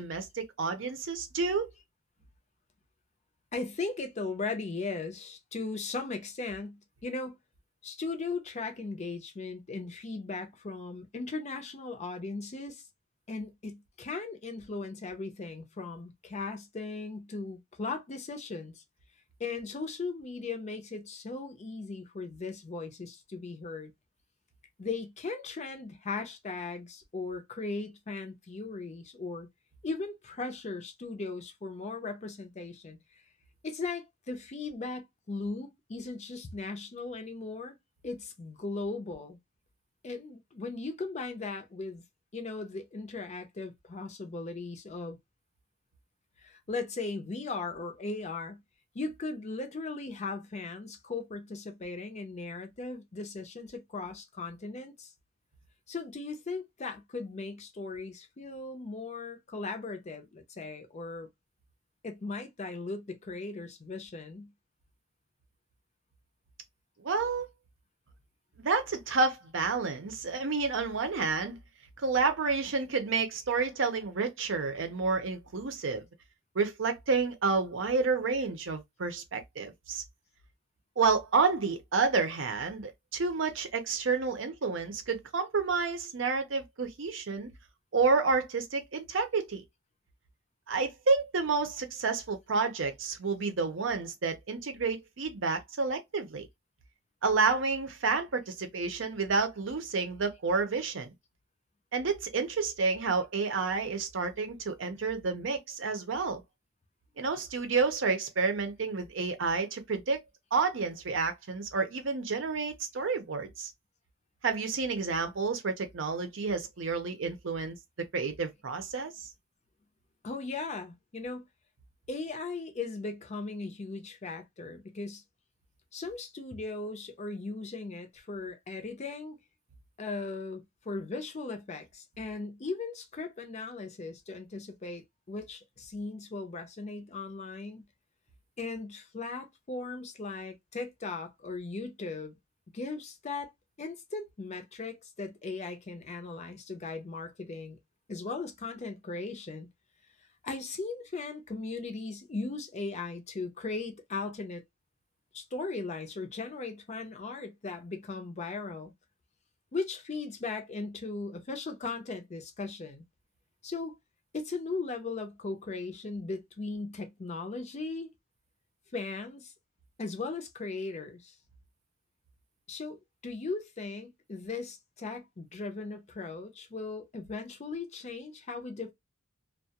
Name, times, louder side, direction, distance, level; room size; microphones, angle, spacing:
voice 1, 0.0-1.7 67.0-67.5 68.6-71.6 72.0-76.0 76.5-80.0 81.0-87.5 87.9-89.6 90.7-96.5 97.2-101.1 101.9-106.4 107.2-110.2 110.5-113.7 114.4-117.8 118.1-119.3, right 4 dB, 70° right, 0.6 m, -30 dB
voice 2, 3.5-7.4 7.8-12.8 13.3-18.8 19.4-23.9 24.8-29.5 29.8-33.0 33.6-37.8 38.0-39.4 40.0-42.0 42.3-45.2 46.4-48.6 48.9-55.1 55.9-61.3 62.0-64.5 120.2-121.4 122.1-125.2 125.9-129.4 130.0-137.8 138.6-142.3 142.7-143.5 143.8-147.8 148.1-149.7 150.4-154.6 155.3-158.9 159.7-163.0 163.6-164.0 164.3-168.1 168.9-169.5 170.0-171.3 172.7-178.9, left 3 dB, 35° left, 0.5 m, -38 dB
2.3 x 2.1 x 2.8 m
head